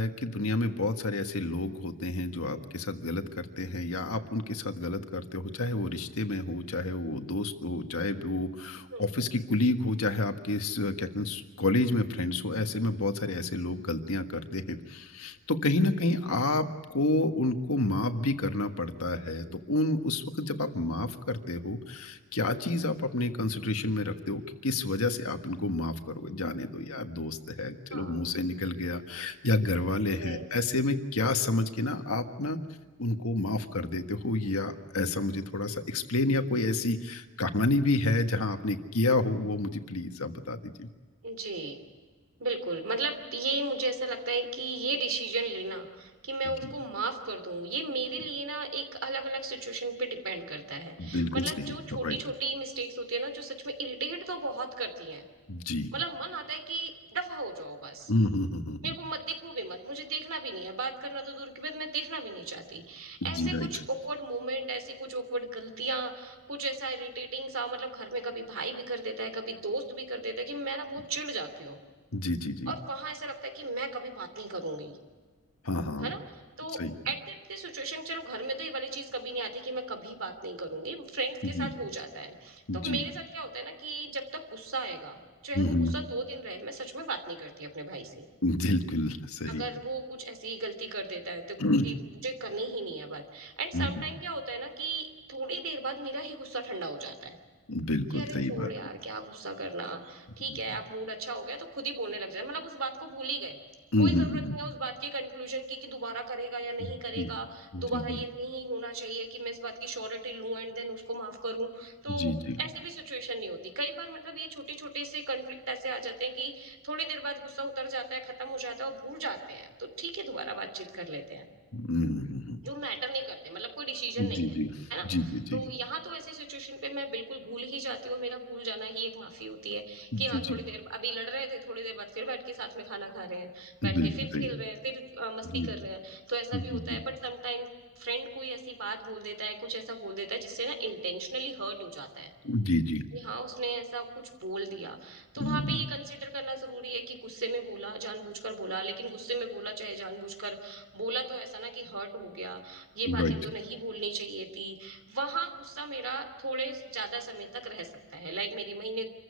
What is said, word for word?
है कि दुनिया में बहुत सारे ऐसे लोग होते हैं जो आपके साथ गलत करते हैं या आप उनके साथ गलत करते हो, चाहे वो रिश्ते में हो, चाहे वो दोस्त हो, चाहे वो ऑफिस की कुलीग हो, चाहे आपके स- क्या कहते हैं कॉलेज में फ्रेंड्स हो। ऐसे में बहुत सारे ऐसे लोग गलतियां करते हैं, तो कहीं न कहीं आपको उनको माफ़ भी करना पड़ता है। तो उन उस वक़्त जब आप माफ़ करते हो, क्या चीज़ आप अपने कंसिडरेशन में रखते हो कि किस वजह से आप इनको माफ़ करोगे? जाने दो यार, दोस्त है, चलो मुँह से निकल गया, या घरवाले हैं। ऐसे में क्या समझ के ना आप ना उनको माफ़ कर देते हो, या ऐसा मुझे थोड़ा-सा एक्सप्लेन, या कोई ऐसी कहानी भी है जहाँ आपने किया हो, वो मुझे प्लीज़ आप बता दीजिए? जी, बिल्कुल, मतलब ये मुझे ऐसा लगता है कि ये डिसीज़न लेना कि मैं जी, उसको माफ़ कर दूँ, ये मेरे लिए ना एक अलग-अलग सिचुएशन पे डिपेंड करता है। बिल्कुल मतलब सही, जो राइट। छोटी-छोटी मिस्टेक्स होती है ना, जो सच में इरिटेट तो बहुत करती हैं। जी। मतलब मन आता है कि दफ़ा हो जाओ बस। हुँ, हुँ, हुँ, हुँ, हुँ। मेरे को मत देखो भी मत, मुझे देखना भी नहीं है, बात करना तो दूर की बात, मैं देखना भी नहीं चाहती। जी, ऐसे कुछ राइट। ऑकवर्ड मोमेंट, ऐसी कुछ ऑकवर्ड गलतियाँ, कुछ ऐसा इरिटेटिंग सा, मतलब घर में कभी भाई भी कर देता है, कभी दोस्त भी कर देता है कि मैं ना बहुत चिढ़ जाती हूँ। जी, जी, जी। और वहाँ ऐसा लगता है कि मैं कभी बात नहीं करूँगी, हाँ, है हाँ। ना? तो सही। एट दैट सिचुएशन, चलो घर में तो ये वाली चीज़ कभी नहीं आती कि मैं कभी बात नहीं करूँगी, फ्रेंड्स के जी, साथ हो जाता है। तो जी। मेरे साथ क्या होता है ना कि जब तक गुस्सा आएगा, चाहे हुँ, वो हुँ। गुस्सा दो दिन रहे, मैं सच में बात नहीं करती अपने भाई से। बिल्कुल सही। अगर वो कुछ ऐसी गलती कर देता है तो कि मुझे करनी ही नहीं है बात। And hmm, some hmm. Time क्या होता है ना कि थोड़ी देर बाद मेरा ही गुस्सा ठंडा हो जाता है कि बिल्कुल अरे सही छोड़ बात है। यार, क्या गुस्सा करना, ठीक है, आप मूड अच्छा हो गया तो खुद ही बोलने लग जाए, मतलब उस बात को भूल ही गए। हुँ, कोई हुँ, जरूरत हुँ। नहीं है उस बात के कंक्लूजन की कि दोबारा करेगा या नहीं जी। करेगा, जी, दोबारा जी। ये नहीं होना चाहिए कि मैं इस बात की श्योरिटी लूं एंड देन उसको माफ करूं। तो जी, जी। ऐसी भी सिचुएशन नहीं होती कई बार, मतलब ये छोटे छोटे से कॉन्फ्लिक्ट ऐसे आ जाते हैं कि थोड़ी देर बाद गुस्सा उतर जाता है, खत्म हो जाता है और भूल जाते हैं, तो ठीक है, दोबारा बातचीत कर लेते हैं, हुँ, हुँ, हुँ, हुँ। जो मैटर नहीं करते, मतलब कोई डिसीजन जी, नहीं है, जी। है ना? जी, जी, जी। तो यहाँ तो ऐसी सिचुएशन पे मैं बिल्कुल भूल ही जाती हूँ, मेरा भूल जाना ही एक माफ़ी होती है कि जी, हाँ, जी। थोड़ी देर अभी लड़ रहे थे, थोड़ी देर बाद फिर बैठ के साथ में खाना खा रहे हैं, बैठ के बिल्कुल फिर सही। खेल रहे हैं, फिर अ, मस्ती जी। कर रहे हैं, तो ऐसा भी जी, होता है। जी। बट सम टाइम फ्रेंड कोई ऐसी बात बोल देता है, कुछ ऐसा बोल देता है जिससे ना इंटेंशनली हर्ट हो जाता है। जी, जी। कि हाँ, उसने ऐसा कुछ बोल दिया। तो हुँ, वहाँ पे हुँ। ये कंसिडर करना ज़रूरी है कि गुस्से में बोला, जानबूझकर बोला, लेकिन गुस्से में बोला चाहे जानबूझकर, बोला तो ऐसा ना कि हर्ट हो गया, ये बातें राइट। तो नहीं बोलनी चाहिए थी। वहाँ गुस्सा मेरा थोड़े ज़्यादा समय तक रह सकता है, लाइक मेरी महीने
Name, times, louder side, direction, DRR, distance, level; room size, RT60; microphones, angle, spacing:
voice 1, 0.0-32.6 33.0-40.9 51.0-51.8 52.0-52.2 55.5-55.9 58.1-58.9 63.2-63.7 72.1-72.7 75.6-76.1 76.8-76.9 81.4-81.7 82.7-83.0 85.5-85.9 88.4-89.6 91.6-91.9 93.7-94.0 97.7-98.7 100.5-100.6 103.9-104.6 106.8-107.3 107.7-108.2 112.1-112.6 121.7-122.6 124.2-124.7 125.0-125.6 130.1-130.6 133.8-134.5 135.5-135.7 136.5-137.0 142.4-143.0 145.4-145.8 153.1-153.3, left 2 dB, 75° left, 6 dB, 1.6 m, -29 dB
voice 2, 27.9-28.4 30.1-30.5 41.2-41.8 42.4-55.3 55.9-58.1 58.8-71.8 72.7-75.0 76.0-76.2 76.6-88.3 89.5-91.6 91.8-97.4 98.1-103.6 104.0-121.5 122.6-124.5 124.9-125.1 125.5-137.7 138.0-142.3 143.1-159.1, right 3 dB, 65° right, 8 dB, 3.1 m, -36 dB
27.0 x 15.0 x 9.7 m, 1.4 s
head